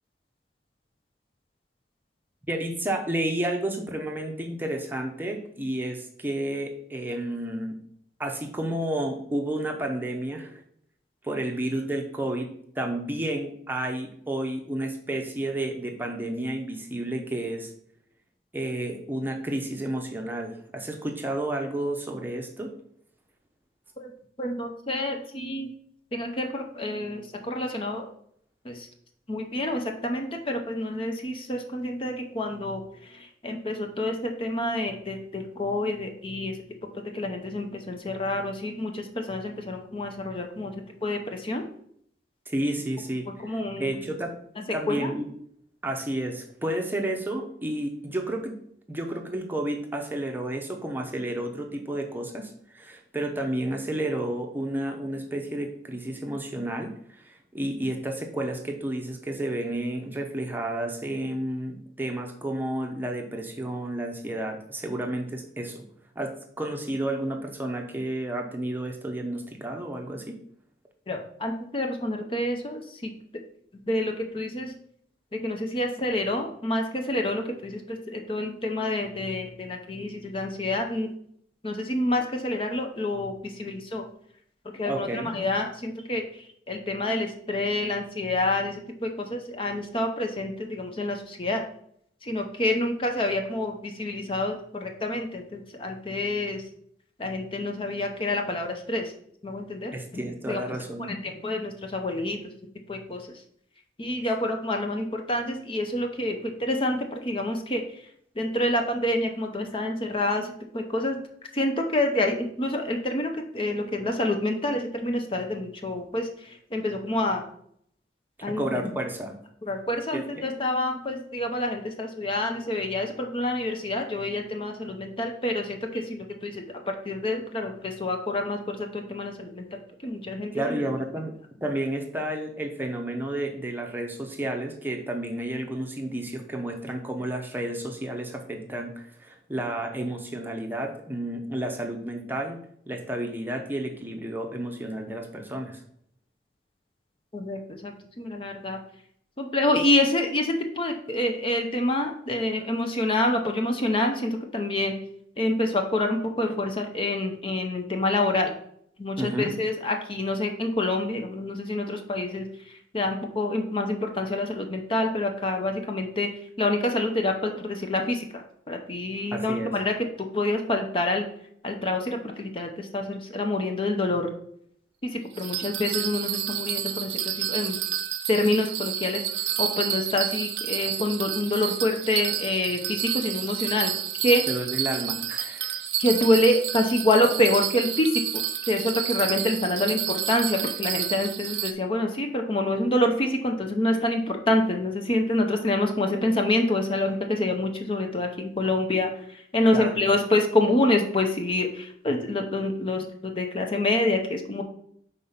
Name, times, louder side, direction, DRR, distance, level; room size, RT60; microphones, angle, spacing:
voice 1, 2.5-7.8 8.2-10.6 11.2-12.5 12.8-17.7 18.5-22.7 42.5-44.3 44.7-45.3 45.8-48.6 48.9-65.8 66.2-70.4 84.8-85.4 99.9-101.1 118.5-119.4 120.1-120.4 130.5-131.3 131.6-142.6 142.9-145.8 159.2-159.5 169.3-169.7 184.5-185.8 199.7-200.0, right 1 dB, 10° right, 3 dB, 0.7 m, -31 dB
voice 2, 24.4-25.7 26.1-28.1 28.6-28.9 29.3-36.6 36.9-40.7 41.0-41.6 43.4-44.0 44.6-45.1 71.1-73.1 73.9-74.8 75.3-81.1 81.6-84.0 84.7-86.2 86.7-91.6 92.2-96.6 97.2-99.1 99.4-102.4 102.9-103.4 104.0-107.8 108.4-111.2 111.5-117.4 118.4-118.9 119.6-130.8 147.3-148.8 149.4-154.9 155.4-158.5 159.0-166.3 166.6-168.4 168.7-171.3 171.6-174.3 175.0-177.8 178.3-179.2 179.6-183.9 184.2-184.5 186.0-204.6, left 1 dB, 30° left, 4 dB, 0.7 m, -27 dB
Bell, 175.3-191.7, right 11 dB, 70° right, 0.6 m, -30 dB
5.3 x 4.3 x 5.6 m, 0.68 s
head